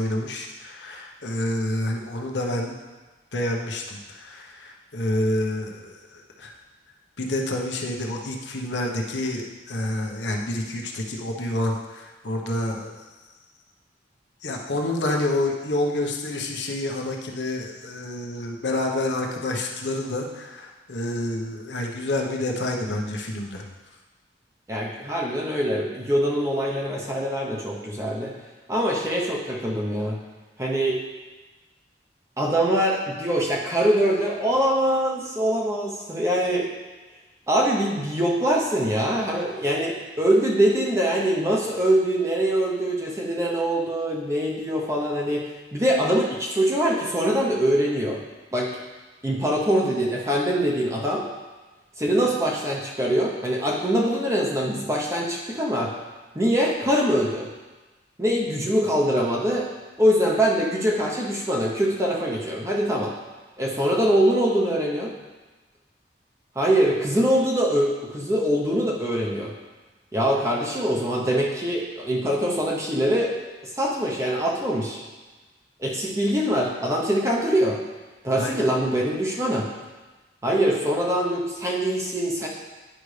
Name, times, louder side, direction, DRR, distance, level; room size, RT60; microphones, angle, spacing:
voice 1, 0.0-2.8 3.3-6.5 7.2-13.0 14.4-23.6 78.4-78.9, left 1 dB, 90° left, 0 dB, 1.0 m, -28 dB
voice 2, 24.7-28.3 28.7-30.2 30.6-31.0 32.4-36.7 37.5-45.4 45.7-48.2 48.5-48.7 49.2-51.2 52.0-55.9 56.3-57.5 58.2-59.7 60.0-63.1 63.6-65.1 66.6-69.5 70.1-73.3 73.6-75.0 75.8-77.8 78.2-79.7 80.4-82.5, equal, 15° right, -2 dB, 0.7 m, -23 dB
10.0 x 5.2 x 3.3 m, 1.2 s
head